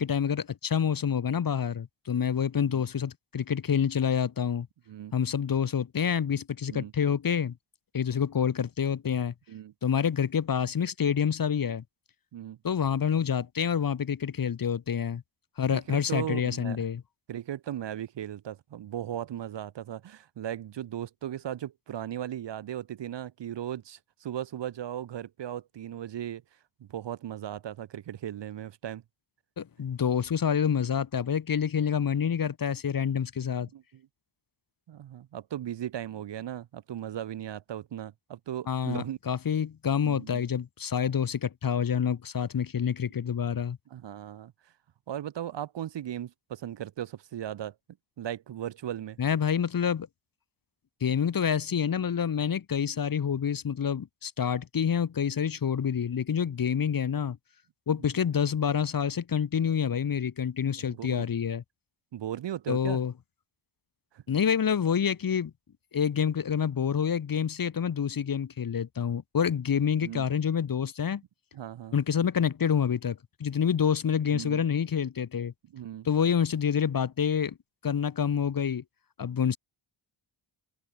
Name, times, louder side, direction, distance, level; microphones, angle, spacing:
voice 1, 0.0-4.7 5.1-7.6 7.9-9.3 9.8-11.8 12.6-15.2 15.6-17.0 29.6-33.7 38.7-43.8 49.2-50.1 51.0-57.4 57.9-61.6 62.7-63.1 64.3-65.5 65.9-71.2 71.9-75.5 76.0-77.6 77.8-78.8 79.2-79.6, left 7 dB, 45° left, 0.8 m, -27 dB
voice 2, 15.7-16.8 17.3-26.4 26.9-29.0 33.7-34.0 34.9-39.2 40.0-40.4 43.9-44.5 45.1-47.7 48.2-49.2 60.9-61.2 62.1-63.0 64.1-64.2 70.0-70.3 71.5-72.0 74.3-74.6 75.7-76.1, right 11 dB, 60° right, 0.6 m, -37 dB
wide cardioid pair, 85°, 50 cm